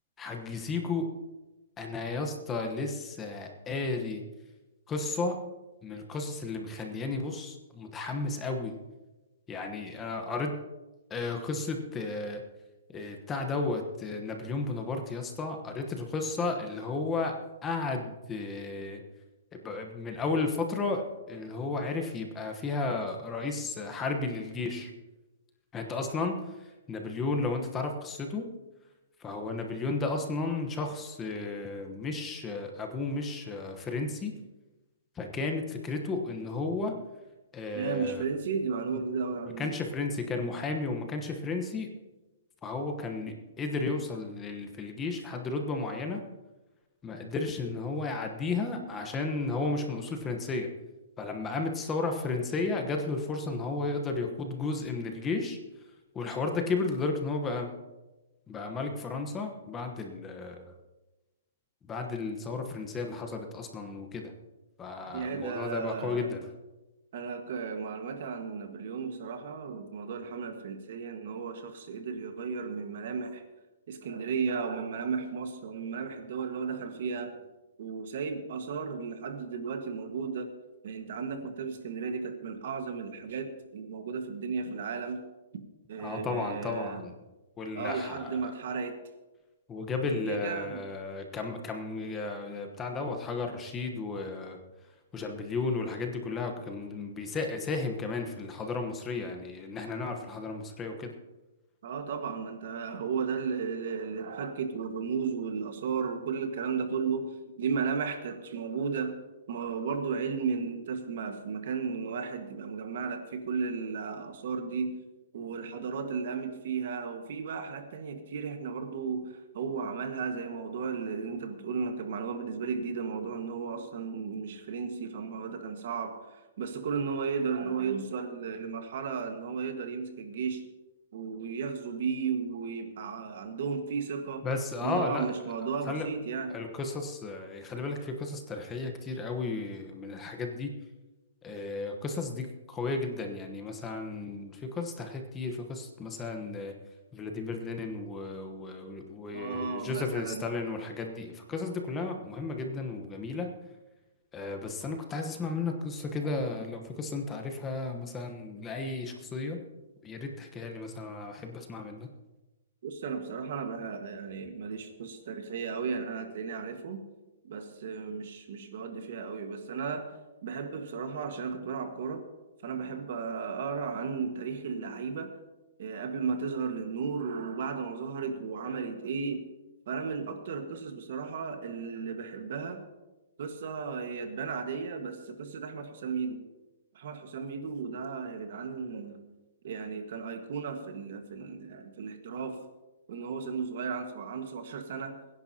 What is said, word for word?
حاج سيكو، انا يا اسطى لسه قاري قصه من القصص اللي مخلياني بص متحمس قوي. يعني انا قريت آه، قصه آه، آه، بتاع دوت آه، نابليون بونابرت. يا اسطى قريت القصه اللي هو قعد آه، ب- من اول الفتره اللي هو عرف يبقى فيها رئيس حربي للجيش. يعني انت اصلا نابليون لو انت تعرف قصته، فهو نابليون ده اصلا شخص آه، مش آه، ابوه مش آه، فرنسي. فكانت فكرته ان هو لا مش آه، فرنسي، دي معلومة جديدة أوي ما عندي. كانش فرنسي، كان محامي وما كانش فرنسي. فهو كان قدر يوصل لل- في الجيش لحد رتبة معينة، ما قدرش ان هو يعديها عشان هو مش من اصول فرنسية. فلما قامت الثورة الفرنسية جات له الفرصة ان هو يقدر يقود جزء من الجيش. والحوار ده كبر لدرجة ان هو بقى بقى ملك فرنسا بعد ال بعد الثورة الفرنسية اللي حصلت أصلا وكده. يا فالموضوع ده بقى قوي ده، جدا. أنا ك- معلوماتي عن نابليون بصراحة موضوع الحملة الفرنسية إن هو شخص قدر يغير من ملامح اسكندرية أو من ملامح مصر أو من ملامح الدول اللي هو دخل فيها، وسايب آثار لحد دلوقتي موجودة. يعني أنت عندك مكتبة اسكندرية دي كانت من أعظم الحاجات الموجودة في الدنيا في العالم. اه طبعا آه طبعا. آه، واللح لحد ما اتحرقت. وجاب ال هي كم كم بتاع دوت حجر رشيد و وشامبليون والحاجات دي كلها كان بيساهم كمان في الحضارة المصرية، يعني إن إحنا نعرف الحضارة المصرية وكده. اه طبعا، ما انت هو ده اللي اللي اتفكت، والرموز والاثار وكل الكلام ده كله، دي ملامح كانت موجوده. ما برضه علم ان انت في م- في مكان واحد يبقى مجمع لك فيه كل الاثار دي والحضارات اللي قامت فيها، وفي بقى حاجات تانية كتير احنا برضه هو عملها، زي موضوع اللي انت بتقول انك كانت معلومه بالنسبه لي جديده، موضوع ان هو اصلا مش فرنسي، فالموضوع ده كان صعب. بس كون ان هو يقدر ان هو يوصل لمرحله ان هو يقدر يمسك الجيش ويغزوا بيه ويبقى عندهم فيه ثقة، بس اه الموضوع مش لا موضوع بسيط خلي يعني. القصص، خلي بالك في قصص تاريخية كتير قوي من الحاجات دي. آه، القصص دي قوية جدا. يعني مثلا في قصص تاريخية كتير، في قصة مثلا آه، فلاديمير لينين و- و- اه وجوزيف مثلا. ستالين والحاجات دي. فالقصص دي كلها مهمة جدا وجميلة. آه، بس أنا كنت عايز أسمع منك قصة كده، لو في قصة أنت عارفها مثلا لأي شخصية يا ريت تحكيها لي، مثلا أنا بحب أسمع منك. بص انا بصراحة انا بقى يعني ماليش في قصص تاريخية قوي، يعني انا هتلاقيني عارفهم بس مش مش بودي فيها قوي. بس انا بحب بصراحة عشان انا كنت بلعب كورة، فانا بحب اقرا عن تاريخ اللعيبة قبل ما تظهر للنور وبعد ما ظهرت وعملت ايه. فانا من اكتر القصص بصراحة اللي بحبها قصة هي تبان عادية، بس قصة أحمد حسام ميدو. أحمد حسام ميدو ده يا جدعان يعني كان أيقونة في ال في ال في الاحتراف، وإن هو سنه صغير، عنده عنده سبعتاشر سنة،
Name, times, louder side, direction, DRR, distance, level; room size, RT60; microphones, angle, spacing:
voice 1, 0.2-1.1 1.8-4.2 4.9-5.4 5.8-8.7 9.5-10.6 11.1-12.4 12.9-17.4 17.6-19.0 19.5-24.9 25.7-28.5 29.2-34.3 35.2-36.9 37.5-38.2 38.9-39.0 39.6-41.9 42.6-46.2 47.0-50.7 51.2-55.6 56.1-57.7 58.5-60.7 61.9-64.3 64.8-66.5 86.0-87.1 87.6-88.6 89.7-94.6 95.1-101.1 134.4-135.2 135.9-136.1 136.5-140.7 141.4-146.7 147.1-153.5 154.3-159.6 160.0-162.1, left 3 dB, 15° left, 4 dB, 1.1 m, -33 dB
voice 2, 37.7-39.7 65.1-66.3 67.1-73.4 73.9-77.4 77.8-80.5 80.8-85.2 85.9-87.0 87.7-89.0 90.1-90.8 101.8-109.2 109.5-115.0 115.3-130.6 131.1-134.4 134.8-136.6 149.3-150.4 162.8-167.0 167.4-170.1 170.4-172.2 172.6-175.3 175.8-179.5 179.9-182.8 183.4-186.4 186.9-189.2 189.6-192.6 193.1-195.2, right 5 dB, 55° right, 6 dB, 1.6 m, -34 dB
23.0 x 10.5 x 2.9 m, 1.1 s
hypercardioid pair, 165°, 0 cm